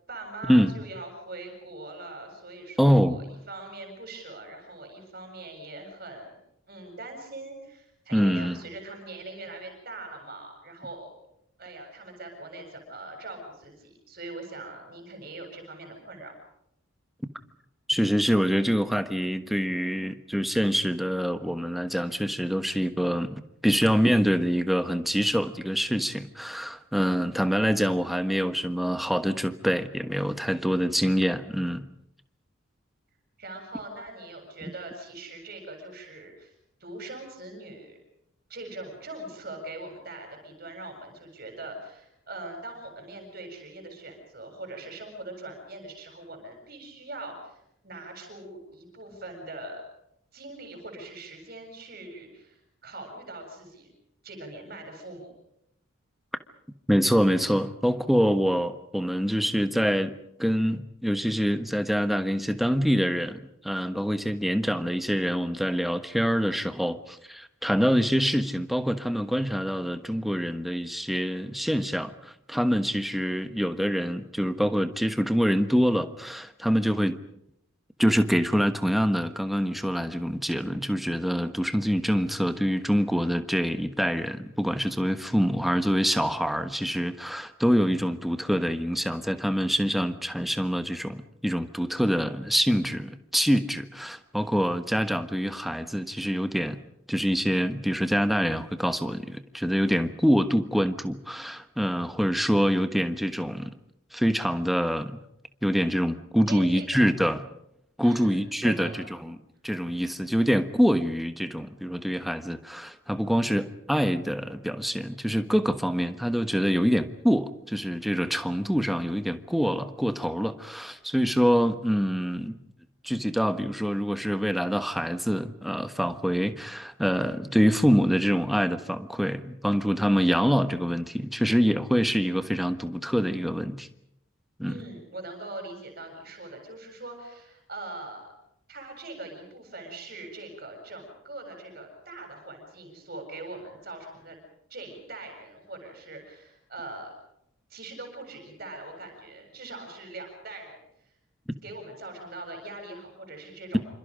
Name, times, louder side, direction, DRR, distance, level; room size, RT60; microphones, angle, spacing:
voice 1, 0.1-6.4 6.7-11.1 11.6-16.3 33.4-36.5 36.8-38.0 38.5-47.6 47.8-49.8 50.3-53.9 54.2-55.3 106.5-107.0 108.0-108.9 134.7-138.3 138.7-144.4 144.7-147.1 147.7-150.8 151.6-153.8, right 2 dB, 45° right, 4 dB, 7.5 m, -42 dB
voice 2, 2.8-3.2 8.1-8.6 17.9-31.8 56.9-77.2 78.0-96.8 97.1-103.7 104.1-105.2 105.6-107.4 108.0-109.3 109.6-122.6 123.0-133.9 134.6-134.8, equal, ahead, 8 dB, 1.3 m, -25 dB
27.5 x 27.0 x 5.1 m, 0.77 s
head